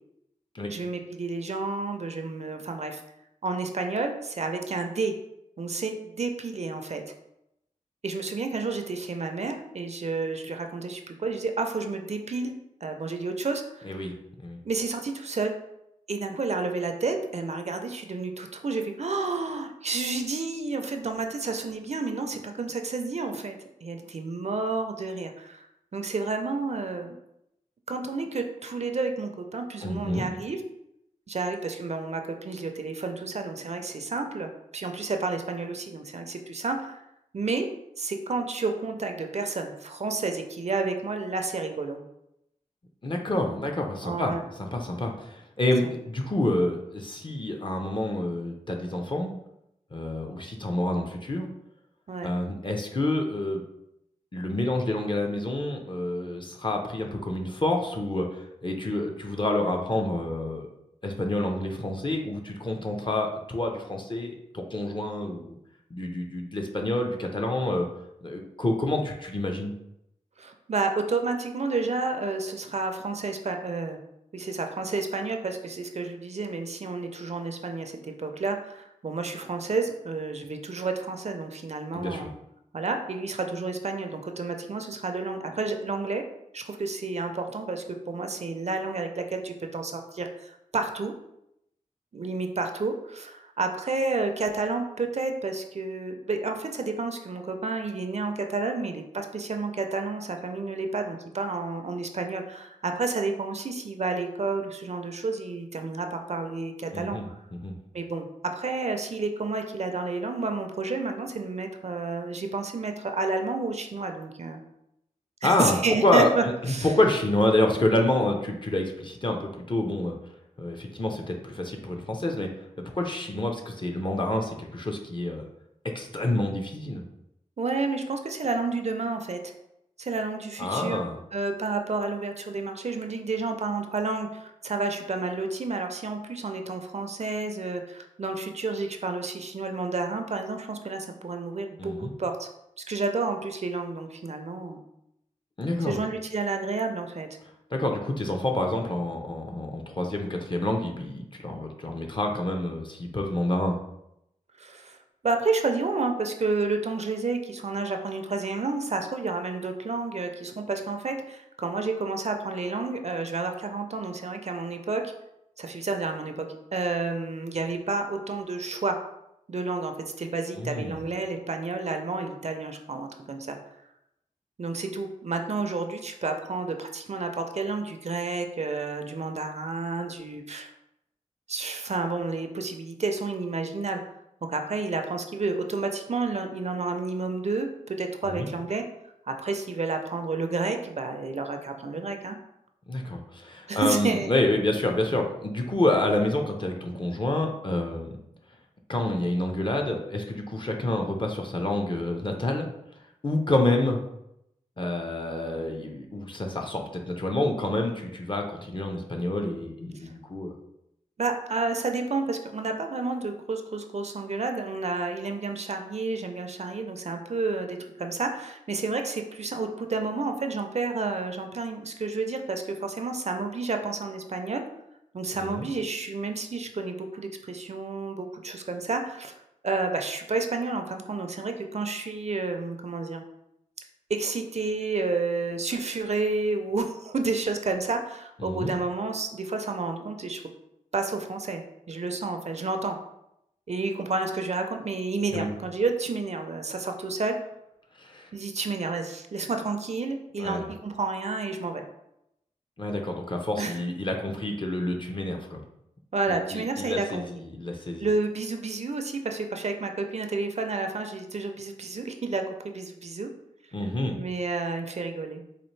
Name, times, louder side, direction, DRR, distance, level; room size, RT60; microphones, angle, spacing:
voice 1, 0.7-3.0 3.4-5.1 5.6-7.0 8.0-12.5 12.8-14.1 14.6-15.6 16.1-25.7 25.9-27.1 27.9-30.6 31.3-37.0 37.3-37.7 38.0-42.0 44.0-44.4 45.8-46.0 52.1-52.3 70.4-74.0 74.3-82.3 82.7-86.2 86.5-91.1 92.1-107.3 107.9-114.6 115.4-116.9 127.6-129.5 130.0-131.0 131.3-142.5 142.8-144.8 145.8-147.3 154.6-155.0 155.2-165.1 165.6-169.0 169.5-173.6 174.6-180.7 181.5-184.0 184.5-188.9 189.3-192.4 193.7-194.3 195.9-196.0 210.0-210.1 211.2-224.6 225.1-229.4 229.6-233.2 234.1-240.4 240.9-243.0 243.7-247.4 248.3-251.8 253.6-253.8 256.1-257.2 258.0-263.3 264.2-265.4, right 3 dB, 55° right, 6 dB, 0.4 m, -30 dB
voice 2, 13.8-14.6 29.8-30.3 43.0-49.3 49.9-51.5 52.2-53.6 54.3-60.7 61.0-65.6 65.9-67.9 68.2-69.7 81.9-82.3 106.9-107.8 115.4-116.3 116.6-120.2 120.6-122.5 122.9-125.5 125.9-127.0 130.6-131.2 141.8-142.1 145.6-146.0 147.7-153.8 170.5-171.0 188.2-188.5 192.9-198.1 198.9-202.7 203.2-204.0 204.8-210.6 225.3-225.7 238.4-238.7 245.3-245.5 248.0-248.3 250.4-250.7 252.8-255.6 256.3-258.1 263.7-264.2, left 1 dB, 35° left, 3 dB, 0.6 m, -28 dB
4.1 x 2.5 x 3.1 m, 0.81 s
wide cardioid pair, 70°, 14 cm